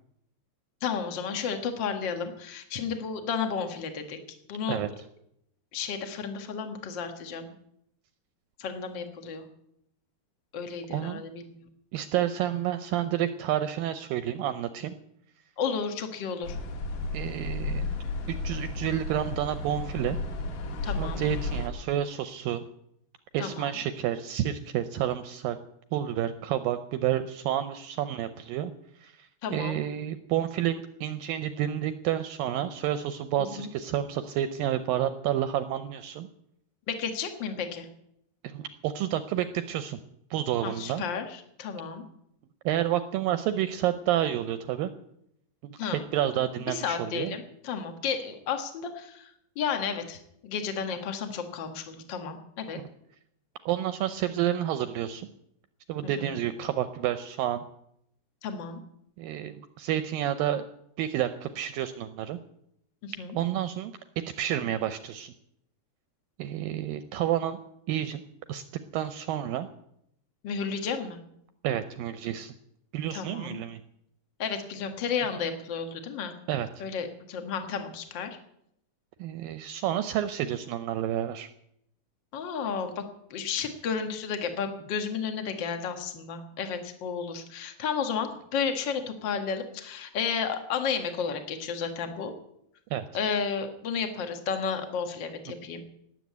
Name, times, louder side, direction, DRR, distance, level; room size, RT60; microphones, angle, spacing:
voice 1, 0.8-4.8 5.7-7.5 8.6-9.4 10.5-11.4 15.6-16.6 20.8-21.2 23.4-23.7 29.4-29.8 33.6-33.7 36.9-37.9 40.6-42.0 45.8-46.0 46.7-52.8 56.0-56.3 58.4-58.8 63.0-63.3 70.4-71.2 73.1-73.6 74.4-76.3 76.8-78.4 82.3-83.0 83.3-92.3 93.1-95.8, left 6 dB, 80° left, 6 dB, 1.0 m, -32 dB
voice 2, 10.9-11.2 11.9-15.0 17.1-17.9 18.3-20.2 21.0-22.6 23.3-25.6 25.9-28.7 29.0-36.3 38.4-40.0 40.3-41.0 42.7-44.9 45.6-45.8 46.1-47.3 53.7-55.3 55.9-57.6 59.2-60.6 61.0-62.4 63.3-63.9 64.4-65.3 66.4-67.6 67.9-68.2 68.5-68.6 68.9-69.7 71.6-72.5 72.9-73.8 76.5-76.7 79.2-81.5 92.9-93.1, right 11 dB, 80° right, 11 dB, 2.1 m, -30 dB
sound 1, 16.4-21.7, left 2 dB, 55° left, 3.2 m, -33 dB
18.5 x 7.9 x 9.4 m, 0.75 s
omnidirectional pair, 4.7 m